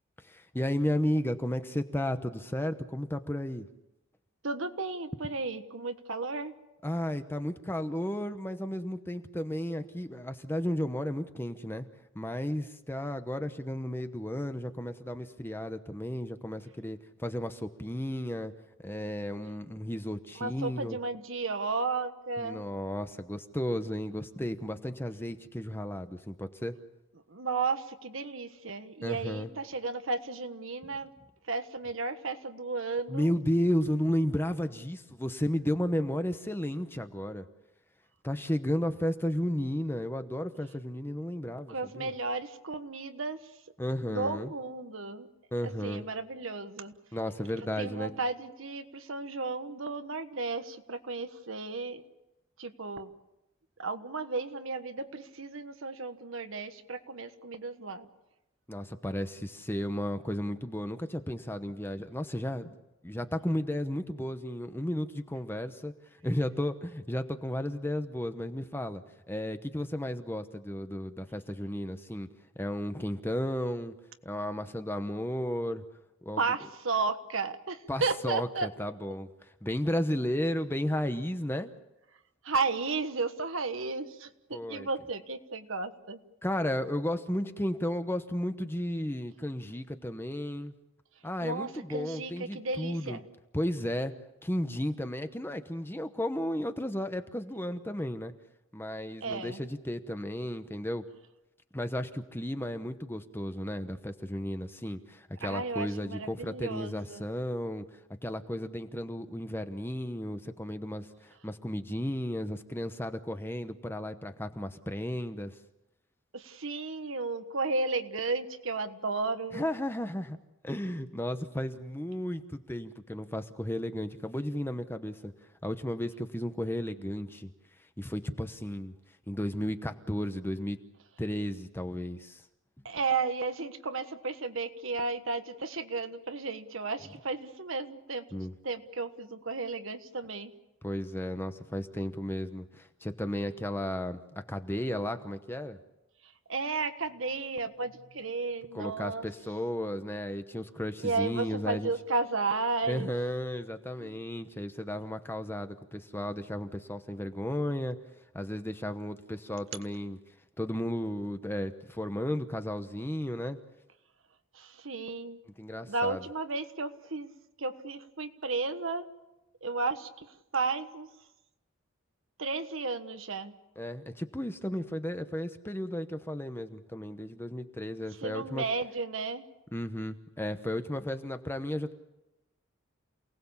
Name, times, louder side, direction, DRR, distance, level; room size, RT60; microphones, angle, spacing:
voice 1, 0.2-3.7 6.8-11.9 12.1-18.5 18.8-21.0 22.4-26.7 29.0-29.5 33.1-37.4 38.2-42.1 43.8-44.5 45.5-46.1 47.1-48.1 58.7-62.7 63.0-65.9 66.2-69.0 69.3-72.3 72.6-73.9 74.2-75.8 76.2-76.4 77.9-79.3 79.6-81.7 84.5-84.9 86.4-90.7 91.2-93.2 93.5-94.1 94.4-98.3 98.7-101.0 101.7-107.8 108.2-115.5 119.5-120.4 120.6-125.3 125.6-127.5 128.0-128.9 129.3-130.8 131.2-132.4 138.3-138.5 140.8-145.8 148.7-151.9 152.9-158.0 158.3-160.2 160.6-163.6 165.6-166.2 173.8-178.6 179.7-181.9, left 1 dB, 10° left, 9 dB, 1.0 m, -33 dB
voice 2, 4.4-6.6 20.3-22.6 27.3-31.1 31.5-33.3 41.7-43.5 44.0-45.3 45.6-47.0 47.5-52.0 52.6-53.1 53.8-58.1 76.4-78.7 82.4-86.2 91.4-93.2 99.2-99.6 105.4-107.3 116.3-119.7 132.8-138.3 138.6-140.5 146.2-149.3 151.0-153.1 154.0-154.2 164.5-165.4 165.9-167.3 167.6-169.1 169.6-171.1 172.4-173.5 178.2-179.5, right 3 dB, 75° right, 9 dB, 1.4 m, -33 dB
28.0 x 18.5 x 7.2 m, 0.94 s
head